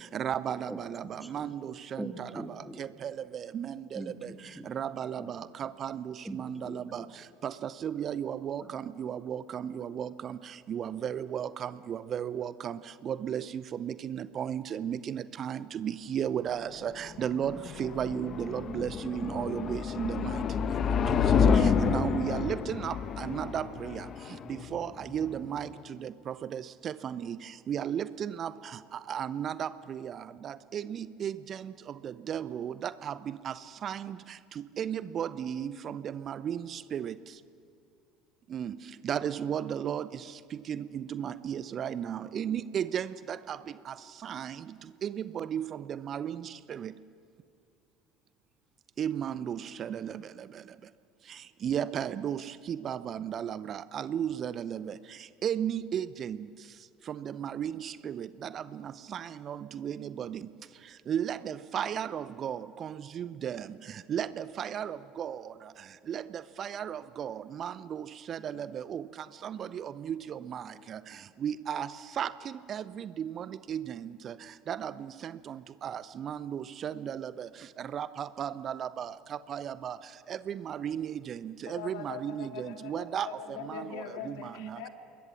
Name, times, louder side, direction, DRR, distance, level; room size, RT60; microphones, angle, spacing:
voice 1, 0.1-2.3 2.8-4.0 4.7-7.0 7.4-10.4 10.7-12.8 13.1-20.4 21.8-24.0 24.7-25.7 26.0-26.1 26.5-27.4 27.7-28.5 29.1-30.1 30.4-31.3 32.0-33.1 33.5-33.6 33.8-34.1 34.8-37.1 38.5-38.7 39.0-40.0 40.7-43.6 44.2-44.5 45.0-46.4 46.7-46.9 49.0-50.1 51.6-52.4 52.7-54.8 55.4-56.4 57.4-58.3 58.5-58.6 59.1-60.4 61.1-63.6 64.1-65.4 66.1-66.2 66.6-68.0 68.3-69.0 69.4-70.6 70.9-71.0 71.4-71.9 72.2-72.3 72.7-74.0 74.2-74.3 74.7-74.9 75.8-77.5 77.9-79.1 79.5-80.0 80.3-81.4 81.6-83.3 83.7-83.8 84.3-84.4 84.6-84.8, right 9 dB, 40° right, 17 dB, 0.6 m, -34 dB
voice 2, 0.7-1.4 2.0-2.8 3.9-4.7 5.1-5.3 6.2-7.1 8.6-8.7, right 1 dB, 5° right, 7 dB, 2.0 m, -43 dB
sound 1, 16.8-25.8, left 6 dB, 40° left, 1.0 m, -29 dB
voice 3, 81.7-84.9, left 7 dB, 60° left, 5 dB, 2.5 m, -42 dB
28.5 x 21.0 x 7.6 m, 2.4 s
figure-of-eight pair, 60°, 0 cm